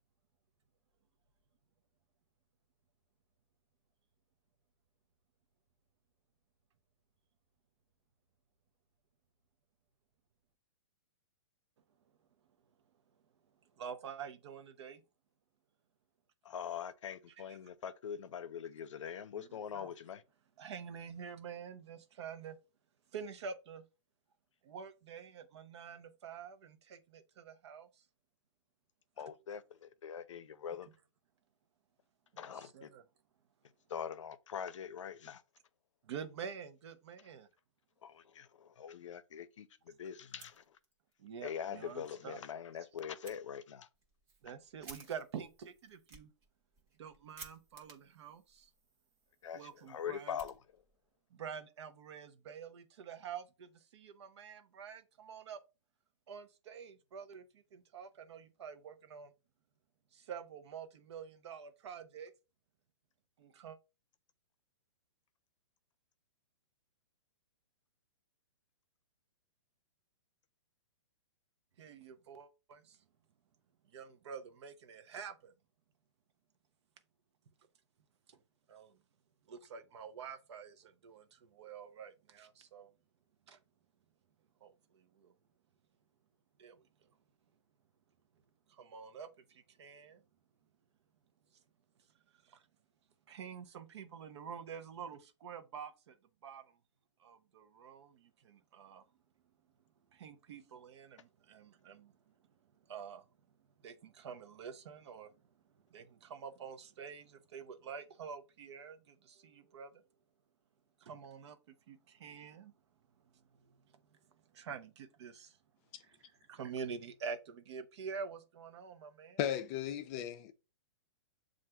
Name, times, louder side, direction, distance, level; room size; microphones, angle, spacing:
voice 1, 13.8-15.0 17.4-17.6 19.4-19.5 19.7-19.9 20.6-22.6 23.1-23.8 24.6-28.0 32.4-33.0 36.0-37.5 41.2-42.4 44.4-46.3 47.0-48.7 49.5-50.4 51.3-55.6 56.3-57.5 57.7-59.3 60.1-62.3 63.4-63.8 71.8-73.0 73.9-75.5 78.7-79.0 79.5-82.9 83.5-83.6 84.6-85.3 86.6-86.8 88.7-90.2 92.4-92.6 93.3-96.2 96.4-96.8 97.2-99.1 100.1-102.2 102.9-103.2 103.8-105.4 105.9-110.0 111.0-111.6 111.9-112.7 114.5-115.6 116.0-119.4, right 6 dB, 60° right, 0.8 m, -47 dB
voice 2, 16.4-20.2 29.2-30.9 32.4-32.9 33.9-35.4 38.0-40.8 41.4-43.9 49.4-50.6, left 8 dB, 80° left, 0.5 m, -43 dB
Fire, 40.2-41.2 41.5-41.6 42.0-42.1 43.2-43.4 43.9-51.1, right 4 dB, 30° right, 1.2 m, -58 dB
voice 3, 119.4-120.5, left 10 dB, 30° left, 0.4 m, -36 dB
7.3 x 2.4 x 2.2 m
hypercardioid pair, 140°, 16 cm